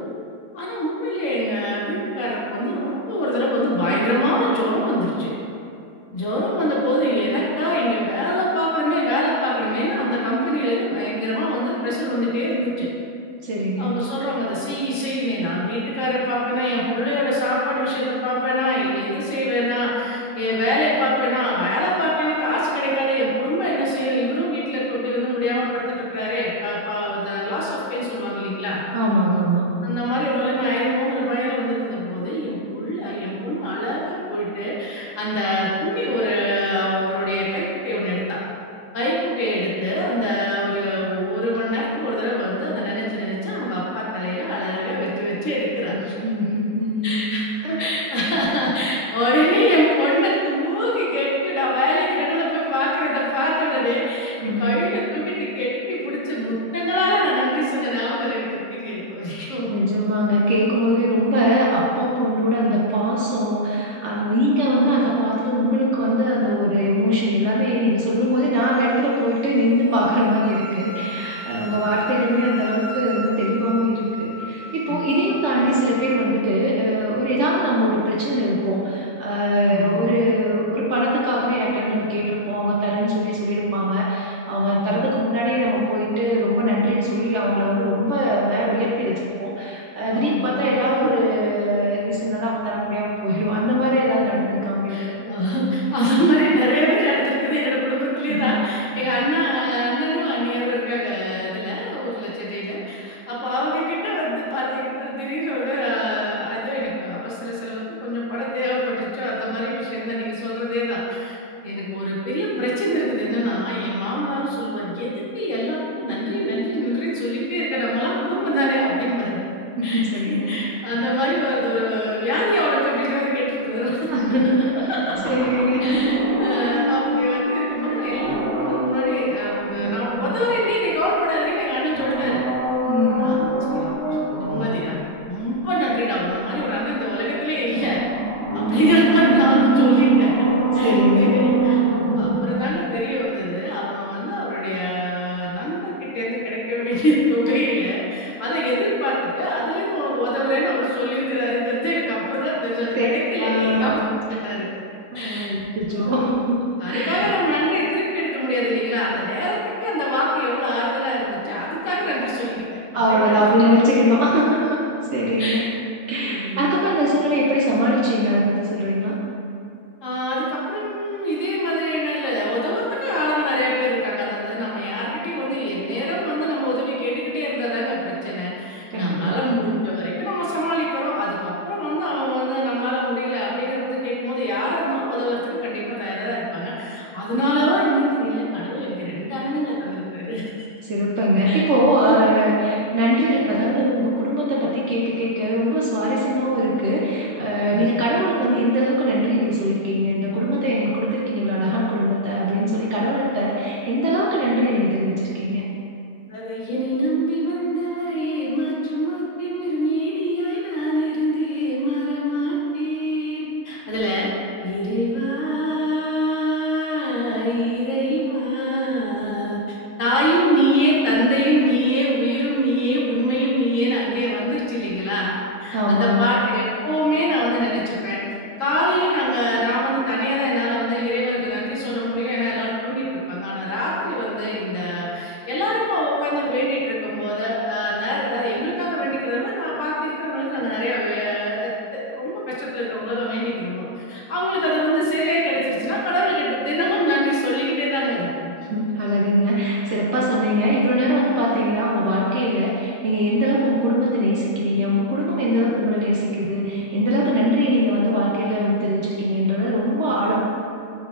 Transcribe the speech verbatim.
ஆனா உண்மையிலேயே எங்க வீட்டுக்காரருக்கு வந்து ரொம்ப ஒரு தடவ வந்து பயங்கரமான ஜுரம் வந்துருச்சு. ஜுரம் வந்தபோது எனக்கா இங்க வேலை பார்க்கணுமே, வேலை பார்க்கணுமேன்னு அந்த கம்பெனிலேருந்து பயங்கரமா வந்து ப்ரெஷர் வந்துட்டே இருந்துச்சு. சரிங்க. அவங்க சொல்றாங்க, "அத செய் செய்யுன்னு." நான் வீட்டுக்காரர பார்ப்பேனா, என் புள்ளையோட சாப்பாடு விஷயத்த பார்ப்பேனா, எது செய்வேனா, என் வேலைய பார்ப்பேனா, வேலை பார்க்கலன்னா காசு கிடைக்காது, என் குடும்பம் என்ன செய்யும்? இவரும் வீட்ல இப்படி வந்து முடியாம படுத்துட்டு இருக்கிறாரே, ப ப இந்த லாஸ் ஆஃப் பே சொல்லுவாங்க இல்லைங்களா? ஆமாங்க, ஆமா. அந்த மாரி ஒரு நிலைமை ஆயிருமோங்கிற பயம் வந்துட்டு இருந்தபோது, என் புள்ள என் பொண்ணு அழகா போயிட்டு, அந்த துணி ஒரு அவங்களுடைய கைக்குட்டை ஒண்ணு எடுத்தா. கைக்குட்டைய எடுத்து அந்த ஒரு 1 மணி நேரத்துக்கு ஒரு தடவ வந்து அத நெனச்சு நெனச்சு அவங்க அப்பா தலையில அழகா வச்சு வச்சு எடுக்கிறா. உடனே என் பொண்ண தூக்கி கெட்டி நான் வேலைக்கு நடுவுல போய் பார்க்கிறத பார்க்கணுனே, கையில தூக்கிட்டு கெட்டி புடிச்சு முத்தங்களால நான் நன்றி சொன்ன ஞாபகம் எனக்கு இருக்குங்க இப்போ வரைக்கும். நிஜமாங்க. கேட்கும்போதே ரொம்ப அப்பா, பொண்ணோட அந்த பாசம், அ நீங்க வந்து அந்த பாசம் உங்களுக்கு வந்து அந்த ஒரு எமோஷன் எல்லாமே நீங்க சொல்லும்போதே நான் அந்த இடத்துல போயிட்டு நின்னு பார்க்குற மாரி இருக்கு. அ உங்க வார்த்தைகளுமே அந்த அளவுக்கு ரொம்ப தெளிவாவும் இருக்கு. இப்போ இதையும் தாண்டி சில பேர் வந்துட்டு அ ஒரு ஏதாவது நம்ம ஒரு பிரச்சனையில இருப்போம். அ ஒரு ஒரு பணத்துக்காகவே யார்ட்டயாவது நம்ம கேட்டிருப்போம். அவங்க தரேன்னு சொல்லி சொல்லியிருப்பாங்க. அவங்க தர்றதுக்கு முன்னாடியே நம்ம போயிட்டு ரொம்ப நன்றின்னு சொல்லி அவங்கள வந்து ரொம்ப விலை உயர்த்தி வச்சிருப்போம். அ திடீர்னு பார்த்தா ஏதாவது ஒரு ரீசன்னால அவங்க தர முடியாம போயிரும். அந்த மாரி ஏதாவது நடந்திருக்கா உங்களுக்கு? அந்த மாரி நெறைய பேர் நடந்திருக்குது என்னோட குடும்பத்திலேயே தான். எங்க அண்ணா அண்ணனும், அண்ணியாரும் இருக்காங்க இதுல, ஊர்ல சென்னையில. அப்ப அவங்க கிட்ட வந்து பார்த்தீங்கன்னா, திடீர்னு ஒரு அது எனக்கு அவசர செலவுக்கு கொஞ்சம் பணம் தேவைப்பட்டுச்சு. அந்த மாரி விஷயம் தான் நீங்க சொல்றதே தான். எனக்கு ஒரு பெரிய பிரச்சனை இருக்குது. என்னன்னா, என் மாமனாரும் சொல்லுவாரு, "எதுக்கு எல்லாத்துக்கும் நன்றி, நன்றி, நன்றின்னு சொல்லிக்கிட்டே இருக்க? நம்மலாம் குடும்பம் தானே" அப்படிம்பாரு. சரிங்க. அந்த மாரி அது ஒரு வியாதி அவனுக்கு அப்படிங்கிறத கேட்டுருக்குது. சரிங்க. அ அப்படி வந்து இருக்கும்போது நான் எல்லாத்துக்கும் வந்து முன்னாடி அ வந்து நான் உதவுறேன்டி நீ கவலைப்படாதீங்கன்னு எங்க அண்ணன் சொல்ட்டாரு. ஆ ம். சரி நிம்மதிடா. ரொம்ப நன்றிடா. உன்ன மாரி ஒரு அண்ணன் இந்த உலகத்திலேயே இல்ல. அப்படிங்கிற மாரி நானும் சொல்லிட்டேன். சரிங்க. சரி. அதுக்கப்புறம் தாங்க தெரிய வந்தது. அவங்க வந்து அவருடைய நண்பர்கிட்டேருந்து கிடைக்க வேண்டிய தொகையில, அத எதிர்பார்த்துட்டு, அதுலேருந்து உனக்கு உதவுறேன்னு அவர் சொல்லியிருக்கிறாருங்கிறது எனக்கு அப்பதான் தெரிஞ்சது. அது சரி. கிடைக்கல ஆ. நீங்க அப்படின்னு சொன்னாரு. அச்சச்சோ! அதுக்காக நம்ம நன்றிய திருப்பி எடுக்க முடியாது இல்லைங்களா? அந்த நேரத்துக்கு அந்த வாக்கு எவ்வளோ ஆறுதலா இருந்துச்சு. அதுக்காக நன்றி சொல்லிக்கிட்டேன். அவ்வளோதான் அப்படி நெனச்சுக்கணும். சரிங்க. ம். அதுக்கப்புறம் அந்த சூழ்நிலைய எப்படி சமாளிச்சீங்க? அத பத்தி சொல்றீங்களா? ஆ அதுக்கப்புறம் இதே மாதிரியான இல்ல உதவுறதுக்கு ஆளுங்க நெறைய பேர் இருக்காங்க. அதாவது நம்ம யார்கிட்டயும் வந்து எந்நேரம் வந்து நம்ம உதவி கேட்டுக்கிட்டே இருந்தா தாங்க பிரச்சனை. நம்மளால கண்டிப்பாங்க. முடிஞ்ச வரைக்கும் நம்ம சமாளிக்கிறோம். அதுக்கப்புறம் வந்து அவங்க வந்து நம்மளால முடியல அப்படிங்கிறத கேட்கும்போது யாரா இருந்தாலும் உதவுறதுக்கு கண்டிப்பா தயாரா தான் இருப்பாங்க. அதனாலவோ என்னன்னு தெரியல, கடவுள் எனக்கு ரெண்டு அண்ணனுங்கள தந்திருக்காரு. சிறப்புங்க. இப்போ அ நன்றிகள் அதாவது உங்க குடும்பத்த பத்தி கேட்க கேட்க ரொம்ப சுவாரஸ்யமாவும் இருக்கு. அ நீங்க கடவுளுக்கு வந்து எந்த அளவுக்கு நன்றி நீங்க சொல்லியிருக்கீங்க? இந்த குடும்பத்த எனக்கு குடுத்துருக்கீங்க இவ்வளோ அழகான குடும்பத்த அப்படின்னு சொல்லி கடவுள்ட்ட எந்த அளவுக்கு நன்றிய நீங்க தெரிவிச்சிருக்கீங்க? அது என்னை நம்பி வந்தவரே மாற்றும் மாற்றென்றும் ஏணியாய் நான் இருந்தேன் மாறமாட்டேன். அதுல இறைவா இறைவா தாயும் நீயே தந்தையும் நீயே உயிரும் நீயே உண்மையும் நீயேன்னு அங்கே வந்துருச்சு இல்லைங்களா? அந்த ஆமாங்க. பாட்டு எப்பவுமே நான் வந்து நினைச்சுப்பேன். காலையில நாங்க நான் வந்து தனியா தான் என்னால வந்து இறைவனுக்கு நன்றி சொல்ல முடியும். ஏன்னா எல்லாரும் தூங்கிட்டு இருப்பாங்க. ஆனா ராத்திரி வந்து இந்த எல்லாருமா உட்காந்து வேண்டிட்டு இருக்கும்போது, அ நான் அதாவது எங்களுக்காக வேண்டிக்கிறத விட நான் பாக்கி இருக்கிறவங்களுக்கு நாங்க நெறைய வே ரொம்ப கஷ்டத்துல இருக்கிறவங்களுக்காக வேண்டிக்கிருவோம். அவங்களுக்கு அது வந்து சரியா கிடைச்சிருச்சுன்னா, கடவுள்கிட்ட தினமும் நன்றி சொல்லிக்கிட்டே தாங்க இருப்போம். ம். அழகுங்க. சிறப்பா சொன்னீங்க. இவ்வளோ நேரம் வந்து பார்த்தீங்கன்னா, உங்க வாழ்க்கையில நீங்க எந்த அளவுக்கு உங்க குடும்பத்த நேசிக்கிறீங்க, உங்க குடும்பம் எந்த அளவுக்கு உங்கள நேசிக்குது, எந்த அளவுக்கு நன்றிய நீங்க வந்து வாழ்க்கையில வந்து தெரிவிச்சிருக்கீங்கன்றத ரொம்ப ஆழமா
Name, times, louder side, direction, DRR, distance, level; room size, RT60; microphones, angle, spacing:
voice 1, 0.5-5.4 6.1-12.9 13.8-28.8 29.8-38.4 38.9-45.9 47.0-59.7 71.5-72.0 74.9-75.0 79.6-80.1 84.7-85.2 90.1-90.5 91.0-91.1 94.1-94.2 94.9-111.4 111.6-119.4 119.8-120.0 120.3-124.1 124.9-125.3 125.8-132.4 133.2-135.0 135.3-138.0 138.5-140.5 140.7-154.0 154.3-154.7 155.1-155.5 155.9-156.1 156.8-162.8 163.1-163.8 165.4-165.7 166.1-166.7 170.0-190.7 191.5-191.6 192.0-192.2 197.7-198.0 206.3-214.3 214.6-228.2 228.6-248.5, equal, 65° left, -5 dB, 1.1 m, -24 dB
voice 2, 13.4-13.9 28.9-29.7 45.9-47.4 47.6-47.8 54.4-54.9 59.7-95.2 98.3-98.6 99.0-99.2 119.8-120.5 120.9-121.1 124.1-124.9 125.2-126.1 126.5-126.8 132.8-133.3 139.5-139.8 140.8-141.3 152.9-153.1 153.4-154.1 155.1-156.6 156.9-157.3 162.9-164.8 165.1-165.7 166.1-169.2 178.9-179.4 190.8-205.6 225.7-226.4 248.7-260.4, equal, 65° right, -4 dB, 0.7 m, -21 dB
Wind instrument woodwind instrument, 68.2-76.3, left 1 dB, 5° right, 0.9 m, -36 dB
sound 1, 125.1-130.8 131.9-134.9 137.7-142.9 143.2-143.3, right 2 dB, 50° right, 1.6 m, -22 dB
5.1 x 3.9 x 2.4 m, 2.5 s
omnidirectional pair, 1.5 m